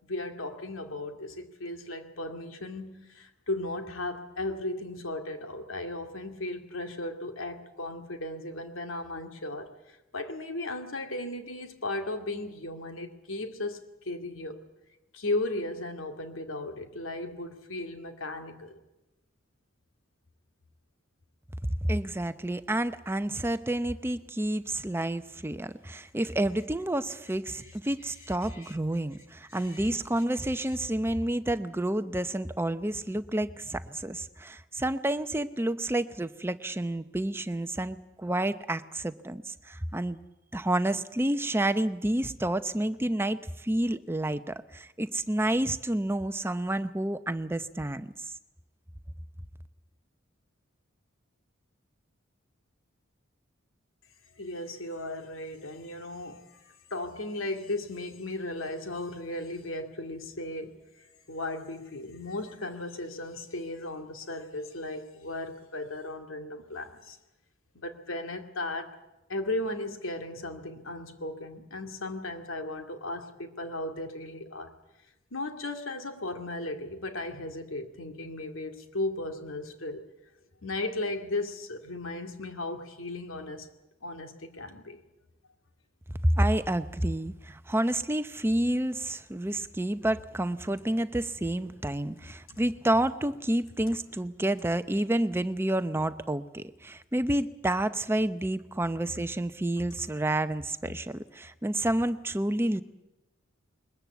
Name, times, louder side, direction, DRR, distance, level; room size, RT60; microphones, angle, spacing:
voice 1, 0.0-14.6 15.1-18.8 28.5-28.8 29.5-29.8 54.4-56.6 56.9-67.2 67.7-68.9 69.3-74.7 75.3-80.0 80.6-83.7 84.0-85.0 92.5-92.6 93.9-94.0, left 2 dB, 80° left, 6 dB, 2.4 m, -36 dB
voice 2, 21.8-40.2 40.5-48.1 86.2-102.8, right 1 dB, 10° right, 11 dB, 0.7 m, -29 dB
22.0 x 20.5 x 8.4 m, 0.97 s
head